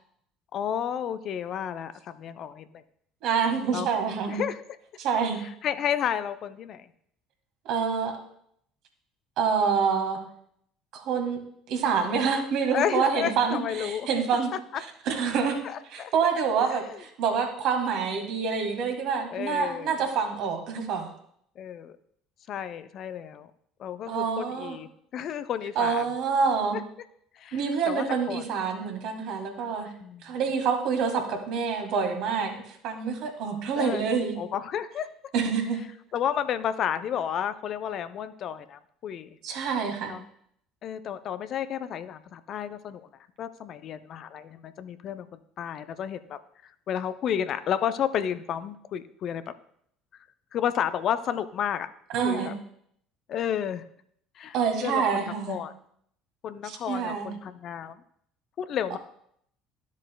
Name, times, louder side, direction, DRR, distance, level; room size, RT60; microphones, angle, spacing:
voice 1, 0.5-2.6 3.7-3.9 4.3-4.6 5.4-6.9 12.7-14.1 15.6-16.4 16.7-17.0 19.3-19.9 21.6-21.9 22.5-23.5 23.8-26.0 26.7-26.8 27.4-27.6 27.9-28.4 30.0-30.3 33.8-34.1 34.4-35.1 36.1-39.3 40.1-40.3 40.8-43.1 43.4-45.3 45.6-49.4 50.5-51.9 52.2-52.5 53.3-53.8 54.4-54.6 54.8-55.0 55.5-55.7 56.4-58.0 58.6-59.0, left 9 dB, 50° left, 12 dB, 0.5 m, -31 dB
voice 2, 3.2-4.4 5.0-5.4 7.7-8.2 9.4-10.2 10.9-11.4 11.7-14.5 15.0-15.6 15.9-21.1 24.1-24.8 25.7-26.8 27.5-29.9 30.2-32.6 32.8-34.4 35.3-35.8 39.4-40.1 52.1-52.5 54.5-55.6 56.6-57.3, right 6 dB, 60° right, 4 dB, 1.6 m, -27 dB
12.5 x 7.3 x 2.2 m, 0.68 s
hypercardioid pair, 60°, 0 cm